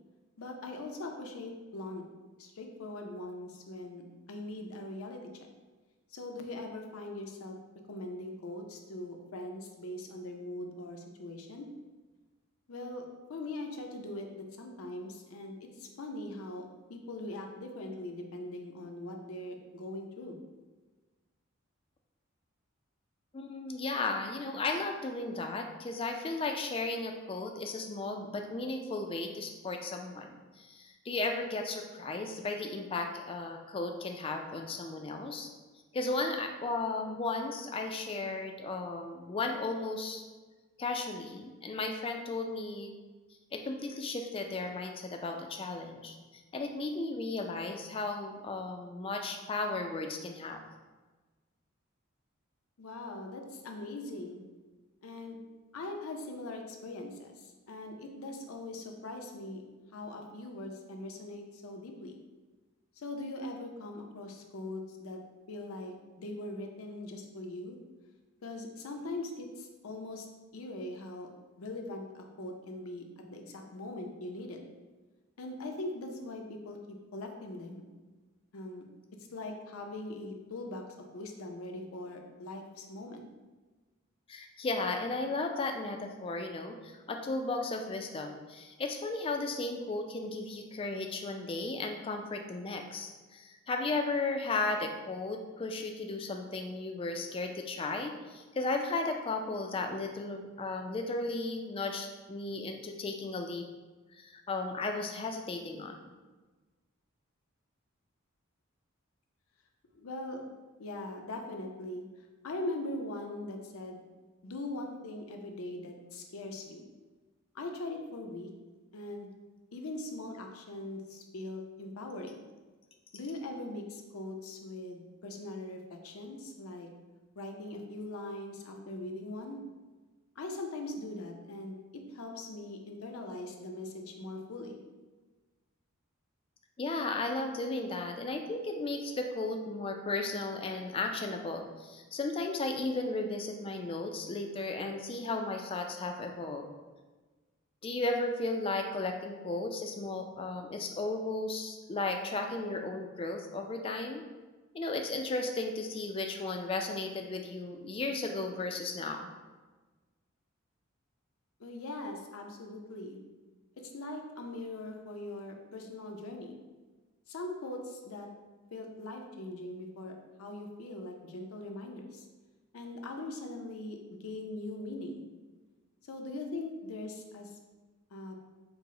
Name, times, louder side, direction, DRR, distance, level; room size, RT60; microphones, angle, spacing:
voice 1, 0.4-2.0 2.4-5.5 6.1-7.6 7.9-11.7 12.7-20.4 52.8-54.4 55.0-55.4 55.7-59.6 59.9-62.2 63.0-65.2 65.5-67.8 68.4-70.3 70.5-71.3 71.6-74.6 75.4-76.8 77.1-77.9 78.5-78.8 79.3-83.3 109.9-110.4 110.8-112.0 112.4-114.0 114.4-116.8 117.5-118.5 118.9-119.3 119.7-122.4 123.1-126.9 127.4-129.6 130.4-131.8 132.1-134.8 161.6-163.2 163.8-166.5 167.3-168.3 168.7-172.2 172.7-175.2 176.1-177.6 178.1-178.4, left 2 dB, 80° left, 3 dB, 0.5 m, -41 dB
voice 2, 23.3-35.5 35.9-40.2 40.8-42.9 43.5-46.2 46.5-50.6 84.3-103.6 104.2-106.0 136.8-146.7 147.8-154.2 154.7-159.3, left 3 dB, 25° left, 4 dB, 0.3 m, -35 dB
4.7 x 2.0 x 3.6 m, 1.3 s
head